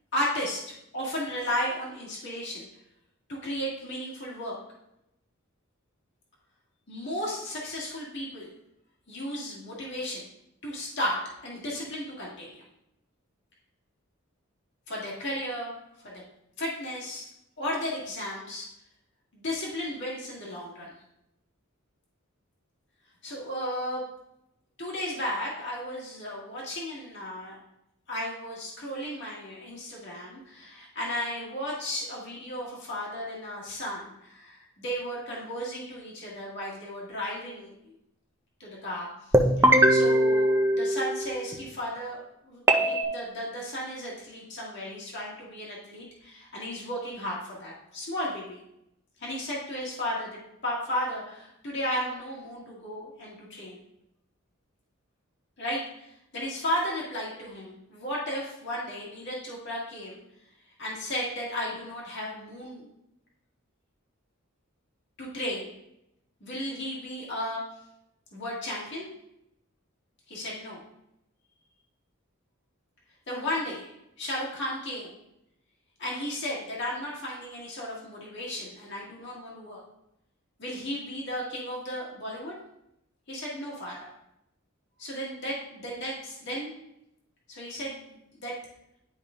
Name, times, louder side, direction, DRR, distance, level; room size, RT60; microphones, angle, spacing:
voice 1, 0.1-2.7 3.3-4.6 6.9-8.5 9.1-10.2 10.6-12.6 14.9-15.7 16.0-16.2 16.6-17.3 17.6-18.7 19.3-20.9 23.2-24.0 24.8-27.6 28.1-37.7 38.6-48.6 49.2-53.8 55.6-60.2 60.8-62.8 65.2-65.7 66.4-67.6 68.3-69.1 70.3-70.8 73.3-73.9 74.2-75.1 76.0-79.8 80.6-82.5 83.3-84.1 85.0-86.7 87.5-88.5, equal, 55° left, -5 dB, 1.9 m, -34 dB
sound 1, 39.3-41.5 42.7-43.0, right 1 dB, 10° right, 0.5 m, -21 dB
10.5 x 5.0 x 2.5 m, 0.82 s
head